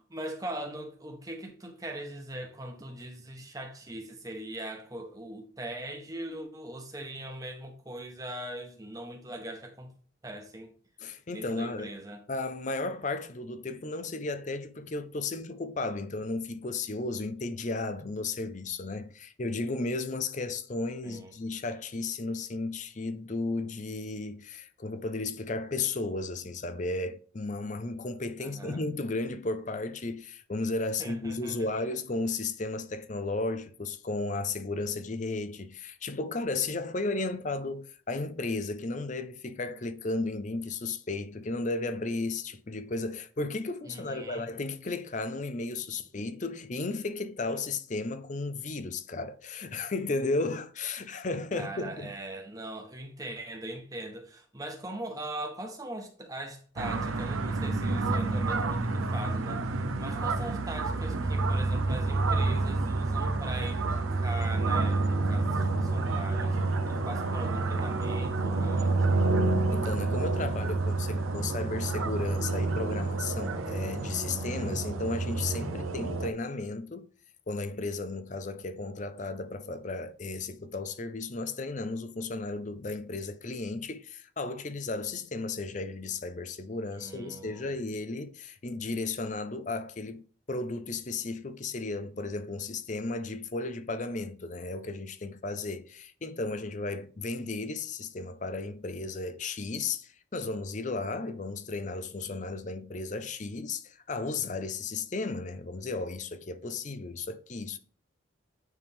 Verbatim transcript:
Mas qual- no- o que que tu queres dizer quando tu dizes chatice? Seria co- o tédio ou seriam mesmo coisas não muito legais que acontecem dentro Então, da empresa? a, a maior parte do, do tempo não seria tédio, porque eu estou sempre ocupado, então eu não fico ocioso, entediado no serviço, né? Eu digo mesmo as questões Sim. de chatice no sentido de, como eu poderia explicar, pessoas, assim, sabe? É uma, uma incompetência Aham. muito grande por parte, vamos dizer assim, dos usuários com os sistemas tecnológicos, com a segurança de rede. Tipo, cara, se já foi orientado a empresa que não deve ficar clicando em link suspeito, que não deve abrir esse tipo de coisa. Por que que o funcionário vai lá e Uhum. tem que clicar num e-mail suspeito e infectar o sistema com um vírus, cara? Entendeu? Cara, é, não, eu entendo, eu entendo. Mas como, ah, quais são as, as táticas? Eu não sei se isso entra dentro do que tu fazes, né? Mas quais são as táticas que, por exemplo, as empresas usam para educar, né, educar seus funcionários? Eles passam por algum treinamento ou não? Então, né, como eu trabalho com, se- com cibersegurança e programação é, de sistemas, então a gente sempre tem um treinamento. Quando a empresa, no caso aqui, é contratada para executar o serviço, nós treinamos o funcionário do- da empresa cliente a utilizar o sistema, seja ele de cibersegurança ou seja Hum, ele direcionado àquele produto específico que seria, por exemplo, um sistema de folha de pagamento, né? É o que a gente tem que fazer. Então, a gente vai vender esse sistema para a empresa X. Nós vamos ir lá e vamos treinar os funcionários da empresa X a usar esse sistema, né? Vamos dizer, ó, isso aqui é possível, isso aqui, isso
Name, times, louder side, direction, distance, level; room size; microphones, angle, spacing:
voice 1, 0.1-9.9 10.2-10.7 11.3-12.2 21.0-21.3 28.4-28.8 31.0-31.7 43.9-44.5 51.5-69.3 87.0-87.8, right 1 dB, 20° right, 1.1 m, -41 dB
voice 2, 11.0-12.0 12.3-52.1 69.7-77.1 77.5-107.8, left 3 dB, 35° left, 0.6 m, -34 dB
sound 1, 56.8-76.3, right 3 dB, 85° right, 0.7 m, -29 dB
9.3 x 3.5 x 3.5 m
head